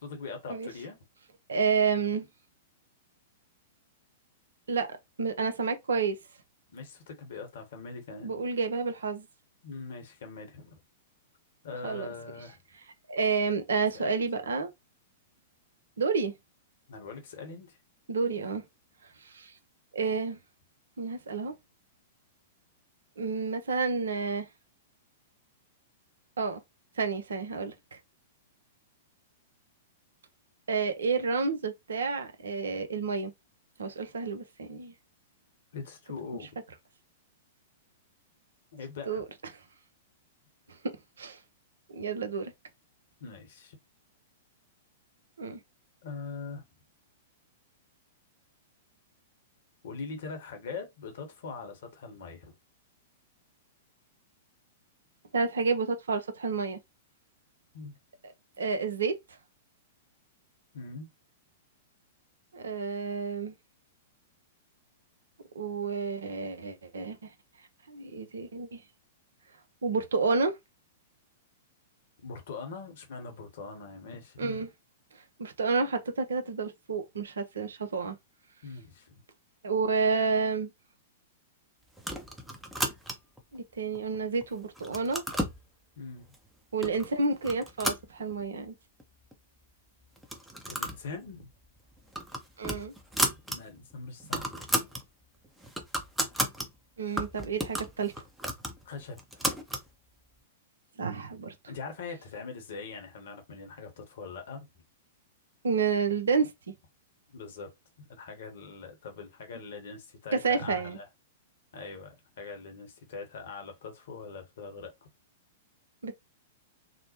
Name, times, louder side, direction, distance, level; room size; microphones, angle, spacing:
voice 1, 0.0-1.0 6.7-8.3 9.6-10.8 11.6-12.6 13.9-14.1 16.9-17.8 35.7-36.6 38.7-39.2 43.2-43.8 46.0-46.6 49.8-52.6 57.7-57.9 60.7-61.1 72.2-74.7 78.6-79.2 86.0-86.3 90.7-91.5 93.5-94.7 98.8-99.4 101.7-104.8 107.3-107.7 108.0-111.1 111.7-114.9, left 4 dB, 55° left, 1.0 m, -42 dB
voice 2, 1.5-2.3 4.7-4.9 5.2-6.2 8.2-9.3 11.8-12.1 13.1-14.7 16.0-16.3 18.1-18.6 19.2-19.5 19.9-20.4 21.0-21.5 23.2-24.5 26.4-26.6 27.0-28.0 30.7-33.3 33.8-34.9 39.1-39.2 41.2-41.4 41.9-42.5 45.4-45.6 55.3-56.8 58.2-59.2 62.5-63.5 65.6-67.3 67.9-68.8 69.8-70.5 74.4-74.7 75.4-78.2 79.6-80.7 83.5-85.2 86.7-88.7 92.6-92.9 94.3-94.4 97.0-98.1 101.0-101.5 105.6-106.5 110.3-111.0 116.0-116.1, right 4 dB, 65° right, 0.6 m, -30 dB
sound 1, 82.0-83.4 84.0-84.5 84.8-85.6 86.3-86.4 86.8-87.1 87.4-88.7 89.0-89.1 89.3-89.4 90.2-91.0 91.4-91.5 91.9-93.6 93.9-94.0 94.2-95.0 95.4-96.7 97.2-99.9, right 1 dB, 5° right, 0.6 m, -33 dB
2.9 x 2.0 x 2.9 m
figure-of-eight pair, 105°, 0 cm